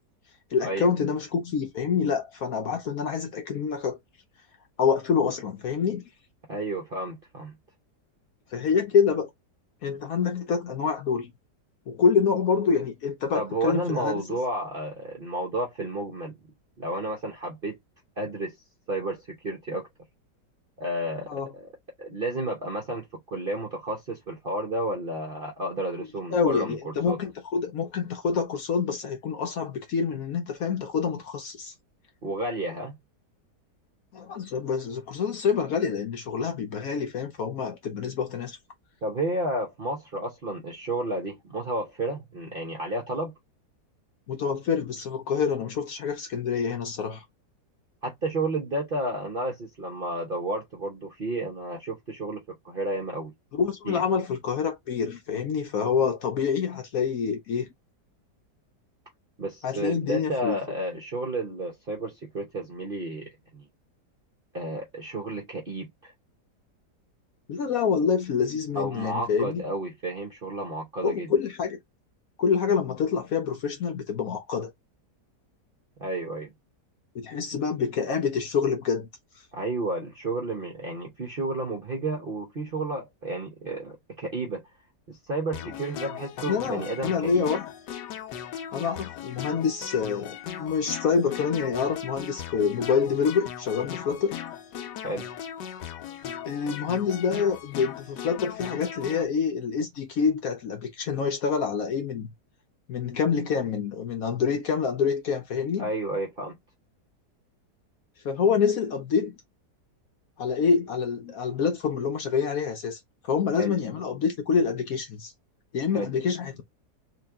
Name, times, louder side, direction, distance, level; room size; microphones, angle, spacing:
voice 1, 0.5-4.0 4.8-6.0 8.5-9.3 9.8-11.3 11.9-14.2 21.3-21.5 26.3-31.7 34.1-38.6 44.3-47.2 53.6-57.7 59.6-60.6 67.5-69.6 71.0-71.8 72.4-74.7 77.1-79.1 86.4-87.6 88.7-94.4 96.5-102.3 102.9-105.9 108.2-109.3 110.4-113.0 113.2-115.3 115.7-116.6, left 6 dB, 60° left, 1.1 m, -26 dB
voice 2, 6.5-7.6 13.3-16.3 16.8-17.8 18.2-18.6 18.9-19.9 20.8-21.7 22.0-27.2 32.2-32.9 39.0-43.3 48.0-53.3 53.8-54.0 59.4-63.6 64.5-66.1 68.7-71.3 76.0-76.5 79.5-84.7 85.1-87.5 95.0-95.3 105.8-106.6 113.6-113.8 115.9-116.1, right 2 dB, 40° right, 0.9 m, -31 dB
sound 1, 85.5-99.2, left 9 dB, 85° left, 1.4 m, -38 dB
3.3 x 3.0 x 3.5 m
omnidirectional pair, 1.8 m